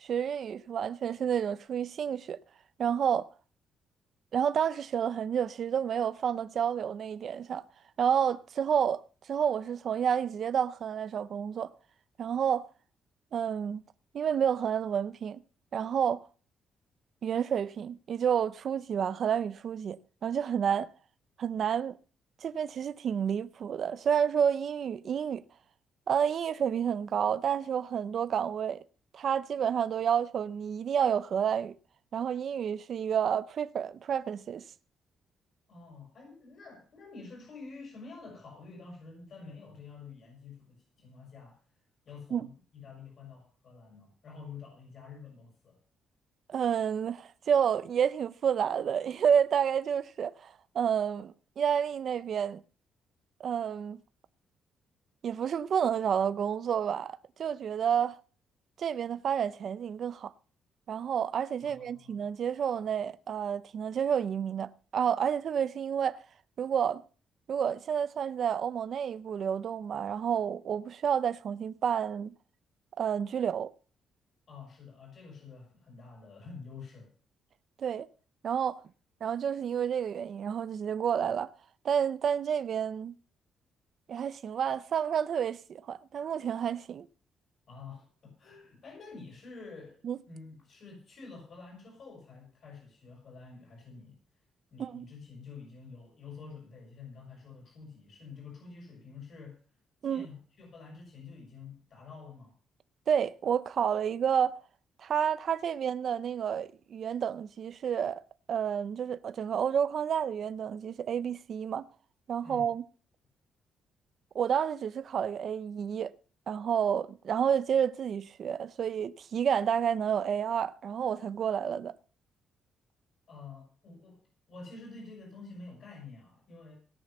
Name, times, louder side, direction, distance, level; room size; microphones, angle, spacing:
voice 1, 0.0-2.4 2.8-3.3 4.3-7.6 8.0-9.0 9.3-11.7 12.2-12.7 13.3-13.8 14.1-15.4 15.7-16.3 17.2-20.9 21.4-22.0 22.4-25.4 26.1-28.8 29.1-31.7 32.1-34.6 42.3-42.5 46.5-52.6 53.4-54.0 55.2-58.2 58.8-60.3 60.9-66.2 66.6-67.0 67.5-72.3 73.0-73.7 77.8-78.1 78.4-78.8 79.2-81.5 81.8-83.1 84.1-87.1 90.0-90.2 94.8-95.0 100.0-100.3 103.1-104.6 105.0-108.2 108.5-111.9 112.3-112.8 114.3-116.1 116.5-121.9, right 8 dB, 45° right, 0.5 m, -30 dB
voice 2, 35.7-41.6 42.1-45.8 61.6-62.3 74.5-77.1 87.7-90.0 90.3-94.2 94.7-99.6 100.0-102.5 112.4-112.7 123.3-124.2 124.5-126.8, left 4 dB, 45° left, 5.6 m, -48 dB
17.5 x 6.3 x 7.0 m
cardioid pair, 175°, 0 cm